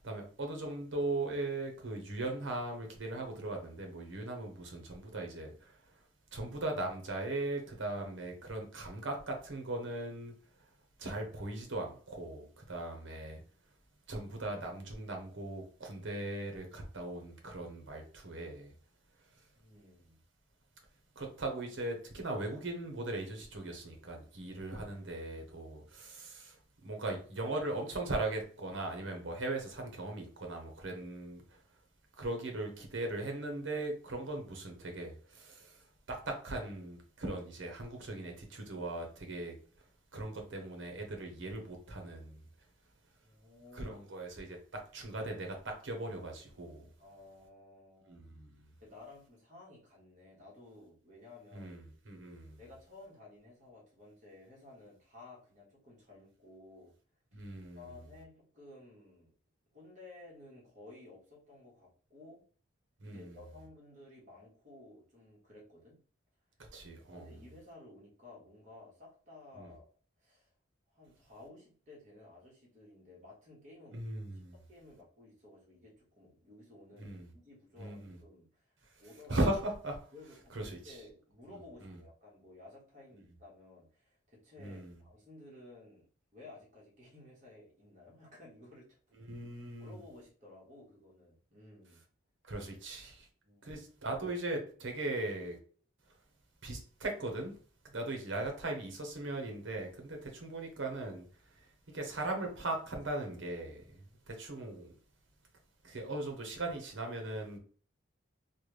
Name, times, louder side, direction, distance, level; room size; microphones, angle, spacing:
voice 1, 0.0-5.8 6.3-10.3 11.0-13.4 14.1-18.7 21.2-31.6 32.2-39.6 40.1-42.4 43.7-46.9 48.1-48.7 51.5-52.6 57.3-57.9 63.0-63.4 66.6-67.3 69.6-69.7 73.9-74.5 77.0-77.3 77.8-78.2 79.3-80.0 80.5-81.0 81.8-82.0 84.6-85.0 89.3-90.0 92.4-93.3 93.6-95.6 96.6-97.5 97.9-104.9 105.8-107.6, right 2 dB, 70° right, 0.9 m, -39 dB
voice 2, 19.5-20.2 43.2-44.0 47.0-48.2 48.8-51.7 52.6-56.9 57.3-57.4 57.7-59.3 59.7-62.4 63.1-66.0 67.2-69.9 70.2-70.5 70.9-78.7 79.0-79.4 80.1-86.0 86.3-89.0 89.8-92.0 93.4-93.8, left 2 dB, 40° right, 1.4 m, -55 dB
3.3 x 2.2 x 3.1 m
head